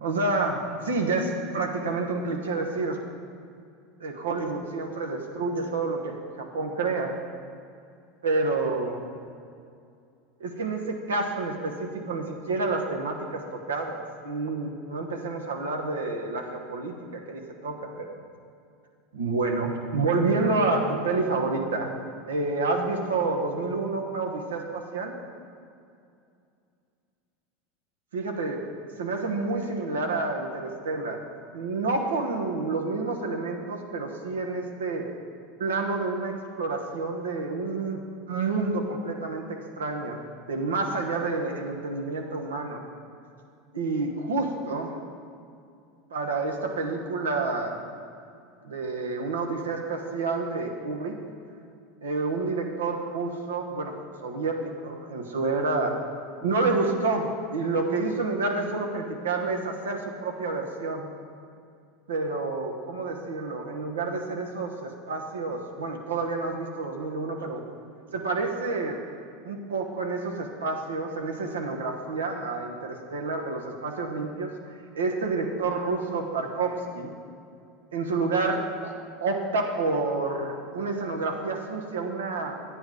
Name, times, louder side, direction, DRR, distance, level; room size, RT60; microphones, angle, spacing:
voice 1, 0.0-3.0 4.0-7.1 8.2-9.0 10.4-18.2 19.1-21.9 22.3-25.1 28.1-28.6 29.0-31.2 31.5-35.1 35.6-40.2 40.5-42.8 43.7-45.0 46.1-47.8 48.6-51.1 52.0-54.0 54.2-56.0 56.4-61.1 62.1-67.6 68.1-69.0 69.4-74.5 74.9-77.1 77.9-78.6 79.2-82.5, right 3 dB, 90° right, 2 dB, 1.1 m, -29 dB
9.7 x 9.3 x 3.7 m, 2.4 s
hypercardioid pair, 95°, 0 cm